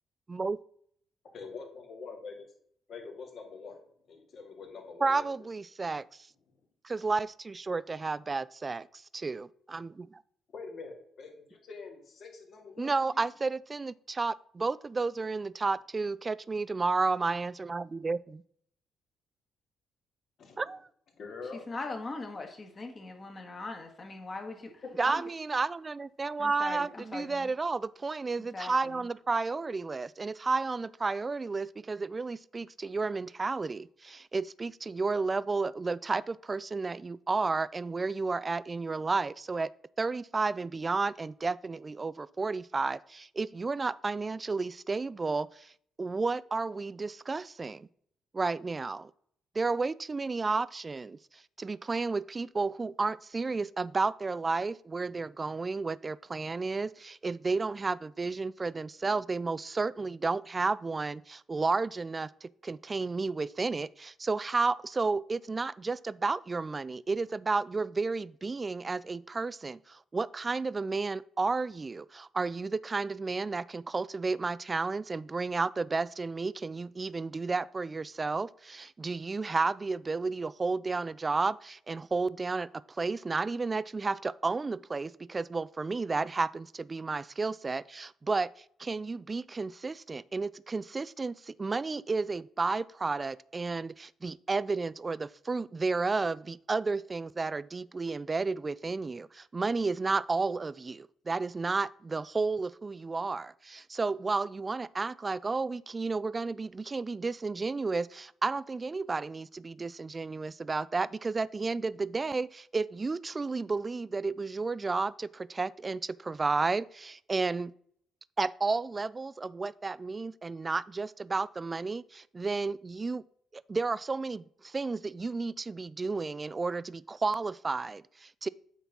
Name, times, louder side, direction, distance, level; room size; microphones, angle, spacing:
voice 1, 1.3-2.4 2.9-3.8 4.1-5.2 10.5-13.3 20.4-20.6 21.2-21.6, left 4 dB, 60° left, 2.2 m, -45 dB
voice 2, 5.0-6.0 6.8-8.9 9.1-10.2 12.8-18.4 20.6-20.9 25.0-39.7 40.0-45.7 46.0-47.9 48.3-49.1 49.5-117.7 118.4-123.2 123.5-128.5, right 3 dB, 30° right, 0.3 m, -32 dB
voice 3, 21.7-24.6 25.1-25.2 26.4-27.5 28.4-29.1, left 3 dB, 35° left, 1.7 m, -40 dB
8.1 x 4.0 x 6.0 m
cardioid pair, 90°, 0 cm